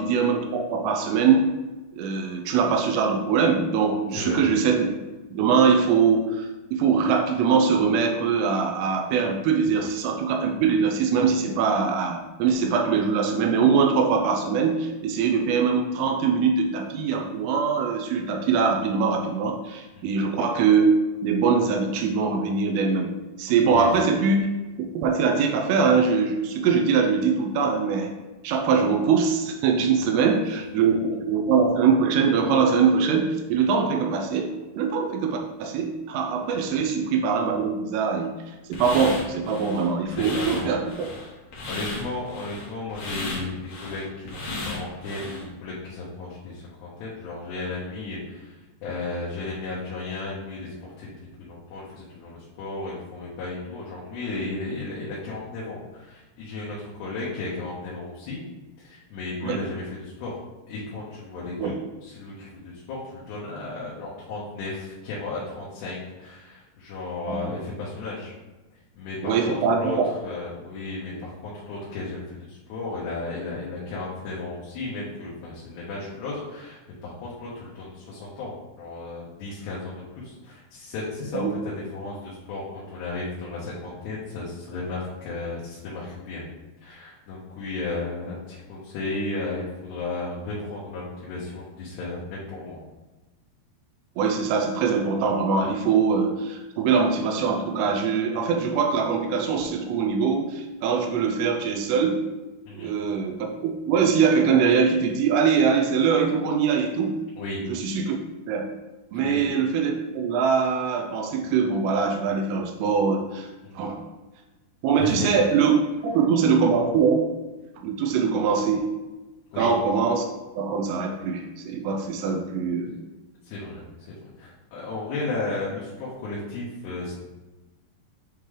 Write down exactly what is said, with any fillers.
littéralement trois fois par semaine, euh, tu n'as pas ce genre de problème. Donc, ce que je sais, demain, il faut, il faut rapidement se remettre à, à faire un peu d'exercice, en tout cas un peu d'exercice, même si ce n'est pas, même si c'est pas tous les jours de la semaine, mais au moins trois fois par semaine. Essayer de faire même trente minutes de tapis en courant euh, sur le tapis là, rapidement, rapidement. Et je crois que les bonnes habitudes vont revenir d'elles-mêmes. C'est bon, après, c'est plus facile à dire qu'à faire. Hein. Je, je, ce que je dis là, je le dis tout le temps, hein, mais chaque fois, je repousse d'une semaine. Je, je reprends la semaine prochaine, je reprends la semaine prochaine. Et le temps ne fait que passer. Le temps ne fait que passer. Après, je serai surpris par un ballon bizarre. C'est pas bon. C'est pas bon, vraiment. Il faut le faire. Honnêtement, honnêtement, moi, j'ai des collègues qui sont en tête, des collègues qui s'approchent des cinquantaines. Genre, j'ai un ami, euh, j'ai un ami algérien, lui, il est sportif depuis plus longtemps, il faisait toujours le sport, il ne fumait pas et tout. Aujourd'hui, il, il, il a quarante-neuf ans. J'ai un autre collègue qui a quarante-neuf ans aussi, mais lui, il n'a jamais fait de sport. Et quand tu vois les deux, c'est lui qui fait du sport, tu le donnes à genre trente-neuf, à trente-cinq. Genre, il ne fait pas son âge. Mais par oui, contre, l'autre, euh, oui, mais par contre, l'autre qui a jamais fait de sport, il a, il a, il a quarante-neuf ans aussi, même que enfin, c'est le même âge que l'autre. Mais par contre, l'autre, tu le donnes soixante ans, genre dix, quinze ans de plus. C'est ça, en fait, la différence de sport quand on arrive dans la cinquantaine, ça se remarque, euh, ça se remarque bien. Donc, oui, euh, un petit conseil, euh, il faudra reprendre la motivation, je dis ça, même pour moi. Oui, c'est ça, c'est très important, vraiment. Il faut euh, trouver la motivation, en tout cas. Je, en fait, je crois que la complication se trouve au niveau, quand tu veux le faire, tu es seul. Euh, ouais, s'il y a quelqu'un derrière qui te dit, allez, allez, c'est l'heure, il faut qu'on y aille et tout, oui. Je suis sûr que tu peux le faire. Mais le fait d'être là, penser que, bon, voilà, je vais aller faire le sport. Bon, mais tu sais, le, le tout, c'est de commencer. Le tout, c'est de commencer. Quand on commence, on ne s'arrête plus. C'est ça le plus... C'est vrai. En vrai, la, le sport collectif, euh,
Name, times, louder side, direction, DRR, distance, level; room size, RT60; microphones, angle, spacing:
voice 1, 0.0-1.5 1.9-4.9 5.3-20.9 21.2-24.5 24.8-28.1 28.4-34.5 34.8-38.3 38.7-41.1 59.4-59.6 61.6-61.7 67.3-67.4 69.2-69.9 81.3-81.5 94.2-102.2 102.7-107.1 107.6-108.2 108.5-108.7 109.1-113.5 113.7-114.0 114.8-115.8 116.0-117.3 117.8-118.9 119.6-120.3 120.6-123.0, right 5 dB, 90° right, 3 dB, 2.7 m, -22 dB
voice 2, 23.7-24.1 36.6-36.7 40.2-40.9 41.7-48.5 48.8-51.2 51.5-58.4 58.8-60.4 60.7-68.3 69.0-86.4 86.8-92.8 102.7-102.9 107.4-107.6 109.1-109.4 113.6-113.9 115.0-115.3 119.5-119.7 123.4-123.8 124.4-127.1, left 3 dB, 80° left, -7 dB, 3.2 m, -34 dB
sound 1, 38.7-45.4, left 2 dB, 55° left, 1.6 m, -35 dB
9.1 x 3.3 x 3.7 m, 1.1 s
omnidirectional pair, 4.8 m